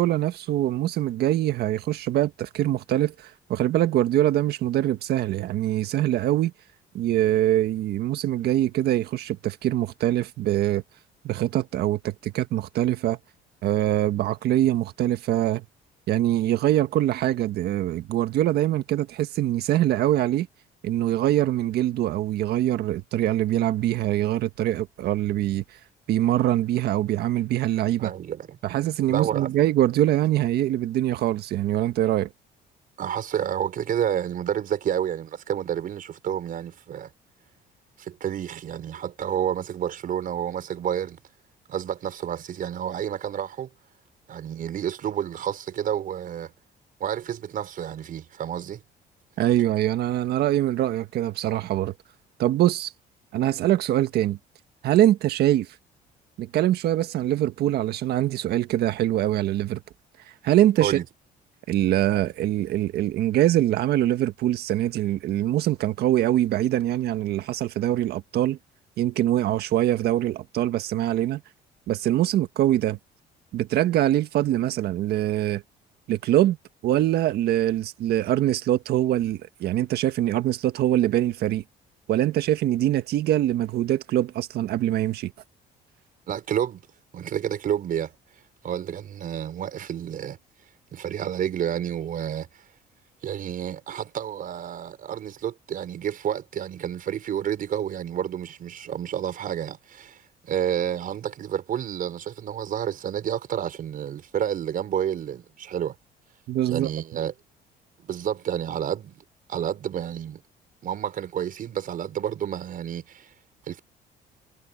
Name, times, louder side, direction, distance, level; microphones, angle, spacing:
voice 1, 0.0-6.5 6.9-10.8 11.2-13.2 13.6-15.6 16.1-20.5 20.8-25.6 26.1-28.1 28.6-32.3 49.4-51.9 52.4-52.9 53.3-54.4 54.8-55.7 56.4-59.8 60.4-61.0 61.7-68.6 69.0-71.4 71.9-73.0 73.5-75.6 76.1-76.6 76.8-81.6 82.1-85.3 106.5-106.9, right 13 dB, 70° right, 1.6 m, -23 dB
voice 2, 28.0-28.6 29.1-29.5 33.0-37.1 38.0-41.2 41.7-43.7 44.3-46.5 47.0-48.8 60.8-61.1 86.3-86.8 87.1-88.1 88.6-90.4 90.9-92.5 93.2-105.9 106.7-107.3 108.0-109.2 109.5-110.4 110.8-113.3 113.7-113.8, right 9 dB, 55° right, 5.9 m, -30 dB
cardioid pair, 110°, 17 cm